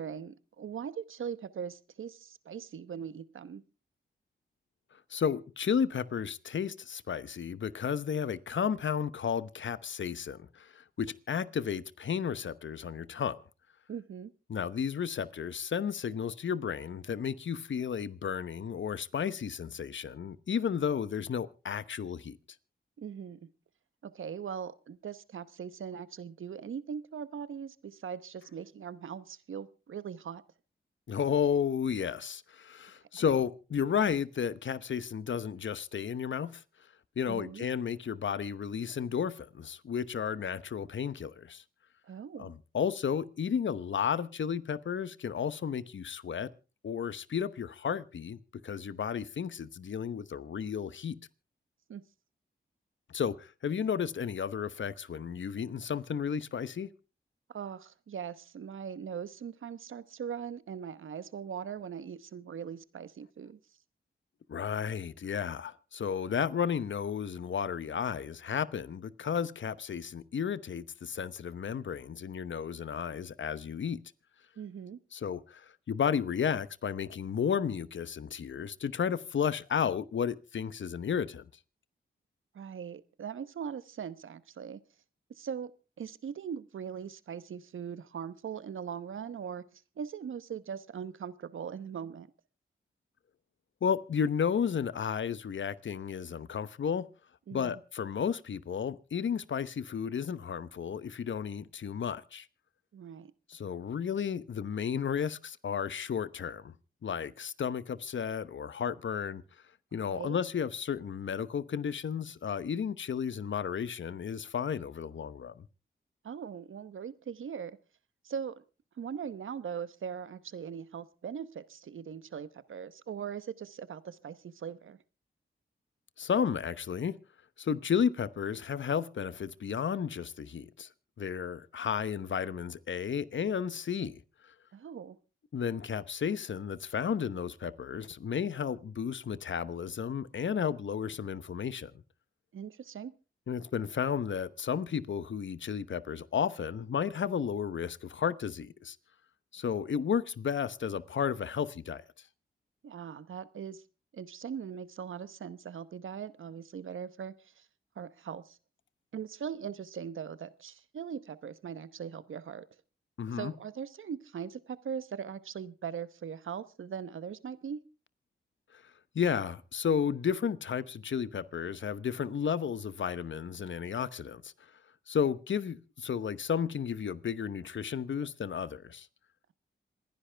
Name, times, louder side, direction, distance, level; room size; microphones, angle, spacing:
voice 1, 0.0-3.6 13.9-14.3 23.0-23.5 24.0-30.4 37.3-37.7 42.1-42.5 51.9-52.0 57.5-63.6 74.6-75.0 82.5-84.8 85.3-85.7 86.0-92.3 97.5-97.8 102.9-103.3 110.1-110.4 116.2-117.8 118.2-118.5 119.0-125.0 134.7-135.2 142.5-143.1 152.8-153.8 154.1-157.7 158.0-158.6 159.1-162.7 163.3-167.8, right 7 dB, 75° right, 1.0 m, -40 dB
voice 2, 5.1-13.4 14.5-22.4 31.1-36.6 37.2-41.6 42.4-46.5 46.8-48.4 48.6-51.2 53.1-56.9 64.5-74.0 75.1-81.4 93.8-97.1 97.5-102.5 103.5-106.7 107.0-109.4 109.9-115.7 126.2-127.1 127.6-130.9 131.2-134.2 135.5-141.9 143.5-149.0 149.5-152.0 163.2-163.5 168.7-168.8 169.1-174.5 175.1-179.1, left 7 dB, 65° left, 0.9 m, -33 dB
27.0 x 10.5 x 3.4 m
cardioid pair, 45°, 21 cm